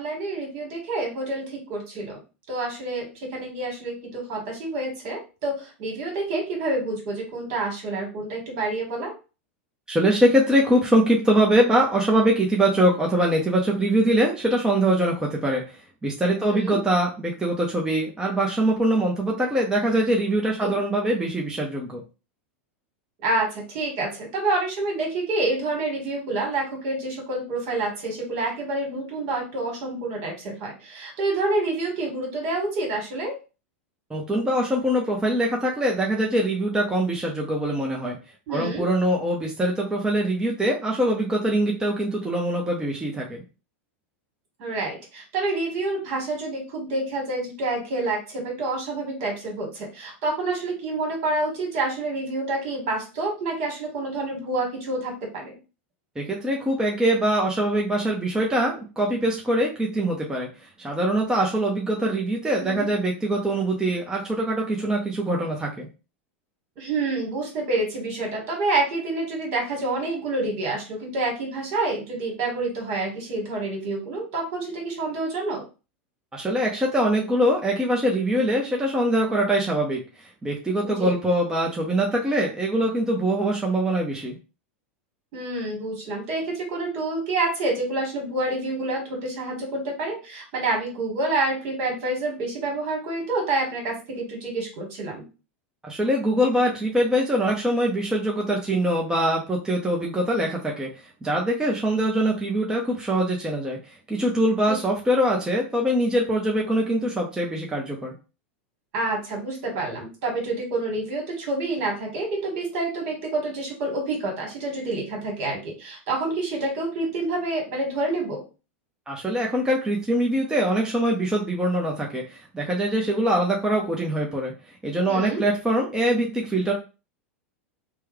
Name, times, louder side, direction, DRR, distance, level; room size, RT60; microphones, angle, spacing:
voice 1, 0.0-2.2 2.5-9.1 16.5-16.8 20.6-20.8 23.2-33.3 38.5-38.9 44.6-55.6 62.6-62.9 66.8-75.6 80.8-81.1 85.3-95.2 108.9-118.4 125.1-125.4, right 2 dB, 55° right, 1 dB, 1.9 m, -28 dB
voice 2, 9.9-15.6 16.0-22.0 34.1-38.2 38.5-43.4 56.2-60.5 60.8-65.9 76.3-80.0 80.4-84.4 95.8-100.9 101.2-103.8 104.1-108.1 119.1-124.5 124.8-126.7, right 1 dB, 10° right, -1 dB, 0.7 m, -23 dB
3.1 x 2.3 x 3.4 m, 0.32 s
hypercardioid pair, 105°, 7 cm